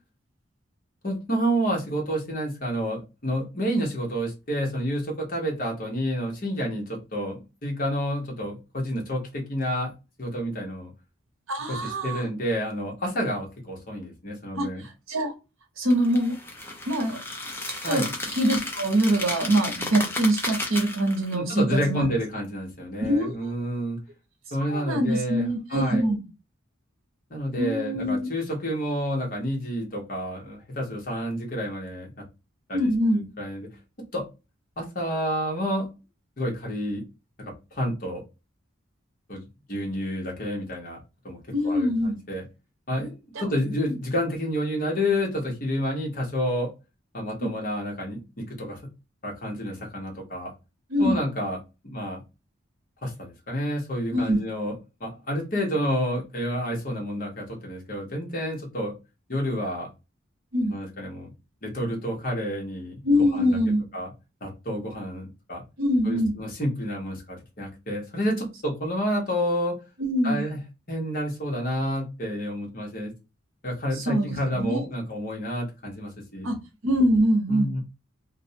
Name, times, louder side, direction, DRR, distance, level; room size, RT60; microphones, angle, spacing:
voice 1, 1.0-9.9 10.2-10.9 11.7-14.8 17.8-18.1 21.3-24.0 24.5-26.0 27.3-32.1 32.7-33.7 34.1-34.2 34.8-35.9 36.4-37.0 37.7-38.2 39.3-39.4 39.7-41.0 41.2-41.4 41.6-42.4 42.9-46.7 47.1-48.8 49.2-50.5 51.0-51.6 51.8-52.2 53.0-54.7 55.0-58.9 59.3-59.9 60.6-61.3 61.6-63.6 63.9-64.1 64.4-65.6 66.0-69.8 70.2-70.6 70.9-73.1 73.6-76.5 77.5-77.8, equal, 45° left, -1 dB, 0.9 m, -29 dB
voice 2, 11.5-12.2 14.6-14.7 15.1-15.3 15.8-16.4 16.9-17.2 17.8-22.1 23.1-23.3 24.6-26.2 27.6-28.3 32.7-33.2 41.5-42.2 43.3-43.6 47.4-47.5 50.9-51.2 54.1-54.4 60.5-60.8 63.0-63.8 65.8-66.3 70.0-70.4 74.0-74.8 76.4-76.6 76.8-77.7, equal, 80° right, 4 dB, 0.8 m, -24 dB
sound 1, 15.9-21.3, left 2 dB, 10° left, 0.4 m, -33 dB
2.5 x 2.1 x 2.6 m, 0.27 s
head